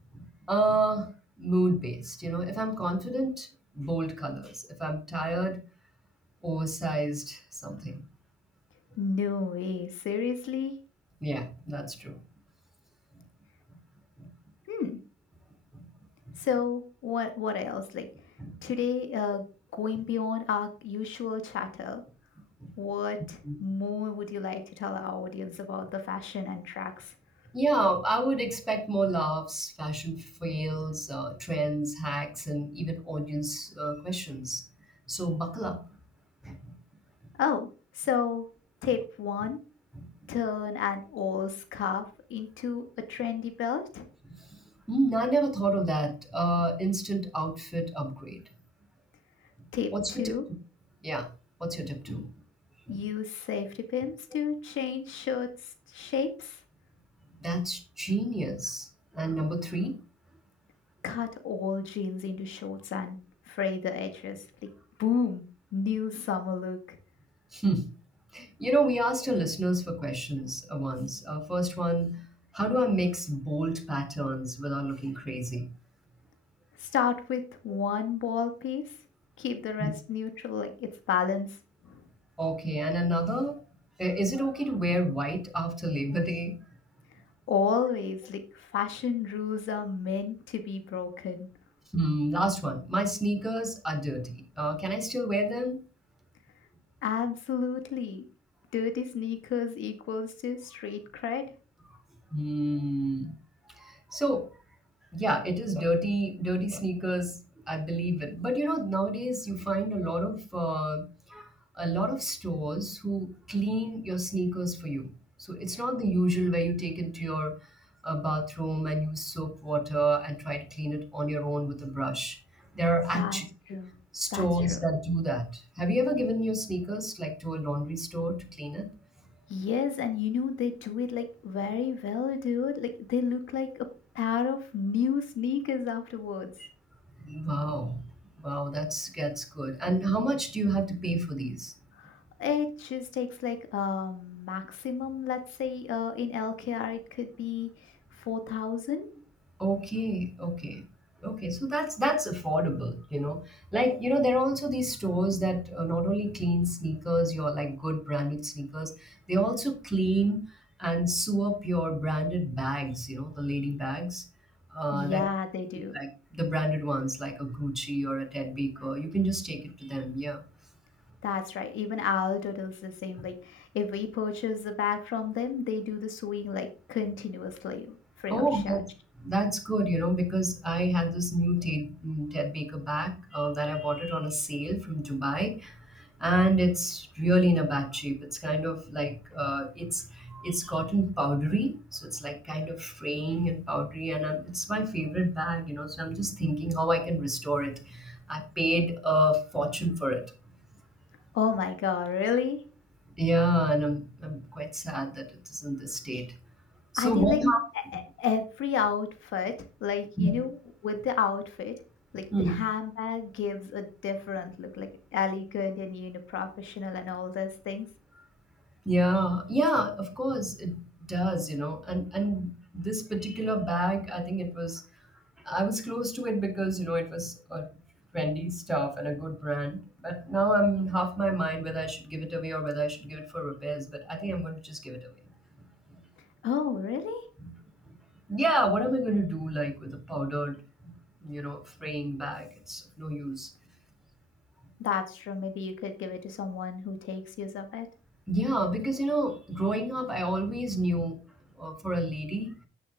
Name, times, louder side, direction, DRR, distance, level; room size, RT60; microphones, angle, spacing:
voice 1, 0.1-1.1 1.4-3.5 3.7-5.6 6.4-8.1 11.2-12.2 14.2-14.3 15.7-15.9 16.3-16.4 18.4-18.6 22.6-22.7 23.5-23.6 27.5-34.7 35.1-35.8 36.4-36.7 39.9-40.1 44.9-48.4 49.9-50.4 51.0-51.3 51.6-52.2 52.9-53.0 57.4-58.9 59.1-60.0 67.5-67.8 68.3-72.2 72.5-75.7 79.8-79.9 82.4-83.6 84.0-86.5 91.9-95.8 102.3-103.3 103.8-104.5 105.1-107.3 107.7-111.5 111.8-115.1 115.5-117.5 118.0-122.4 122.7-123.4 124.1-128.9 136.6-136.7 137.2-138.0 138.4-141.7 149.6-150.8 151.2-160.4 160.8-164.2 164.7-165.2 165.9-170.4 178.3-178.9 179.2-200.3 203.1-206.3 206.9-207.6 210.2-210.4 212.3-212.6 218.9-224.8 225.4-227.7 228.1-235.1 235.9-236.0 237.4-237.5 238.3-240.6 240.8-240.9 241.2-243.5 248.3-251.2 251.6-252.5, right 1 dB, ahead, 4 dB, 3.6 m, -29 dB
voice 2, 9.0-10.7 14.7-15.0 16.4-18.1 18.6-19.4 19.7-22.0 22.8-27.1 37.4-37.7 37.9-38.4 38.8-39.6 40.3-44.1 49.7-50.4 52.1-52.3 52.9-56.6 61.0-63.2 63.5-64.7 65.0-65.4 65.7-67.0 76.8-79.0 79.4-81.6 87.5-91.5 97.0-98.2 98.7-101.5 123.1-123.4 123.7-123.9 124.3-124.8 129.5-133.9 134.2-136.5 142.0-149.1 164.9-165.9 171.2-178.8 201.3-202.6 207.0-207.4 207.9-210.5 210.8-211.7 212.1-217.9 236.4-237.2 244.8-247.9, left 7 dB, 80° left, 8 dB, 2.0 m, -31 dB
10.5 x 10.0 x 3.7 m, 0.32 s
cardioid pair, 90°, 20 cm